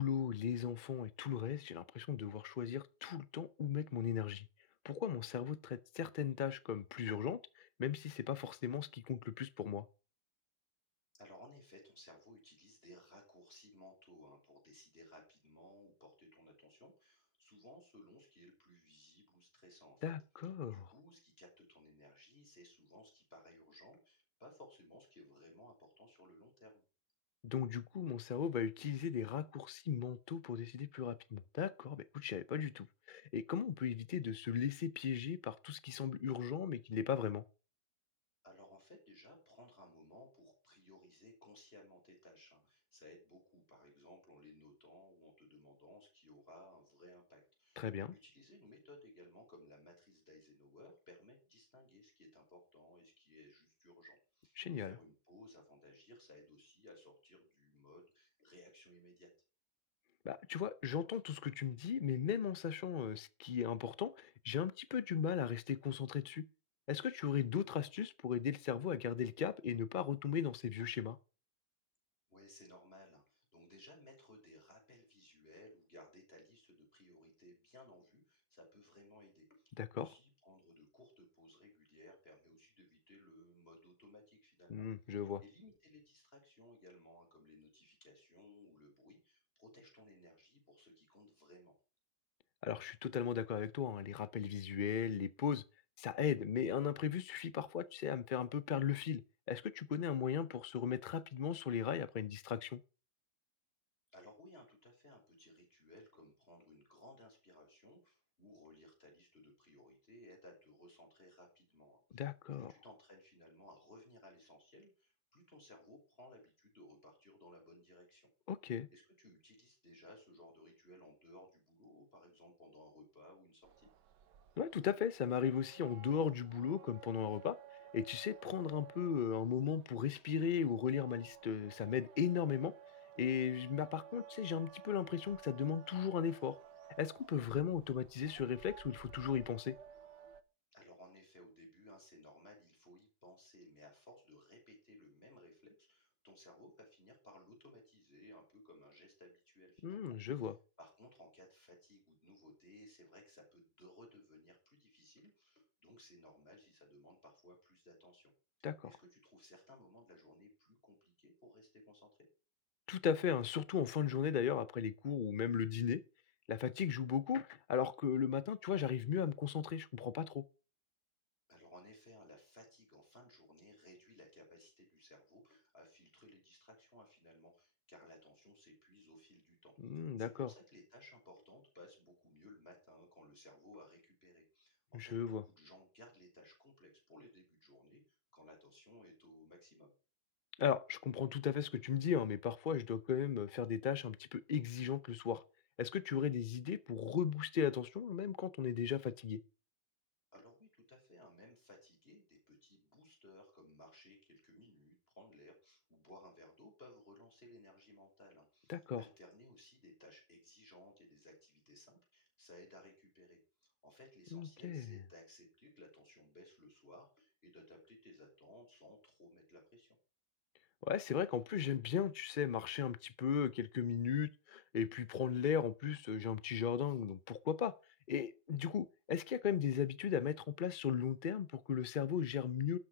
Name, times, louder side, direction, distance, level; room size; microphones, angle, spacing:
voice 1, 0.0-4.5 4.8-9.8 20.0-20.8 27.4-37.4 47.8-48.1 54.6-54.9 60.2-66.4 66.9-71.2 79.8-80.1 84.7-85.4 92.6-95.6 96.0-99.2 99.5-102.8 112.1-112.7 118.5-118.9 124.6-127.6 127.9-132.7 133.2-136.6 137.0-139.8 149.8-150.5 158.6-158.9 162.9-166.0 166.5-170.4 179.9-180.5 184.9-185.4 190.6-195.4 195.8-199.4 208.7-209.0 214.3-214.9 220.8-227.7 228.1-232.8, left 8 dB, 65° left, 0.4 m, -37 dB
voice 2, 11.1-20.1 20.7-26.8 38.4-59.3 72.3-84.9 85.4-91.7 104.1-112.3 112.5-118.3 118.9-123.9 140.7-150.5 150.8-158.3 158.8-162.1 171.5-188.0 188.3-189.9 200.3-219.9, left 1 dB, 35° left, 5.8 m, -60 dB
sound 1, 123.6-140.4, right 10 dB, 85° right, 1.6 m, -56 dB
12.5 x 8.6 x 4.8 m
omnidirectional pair, 1.8 m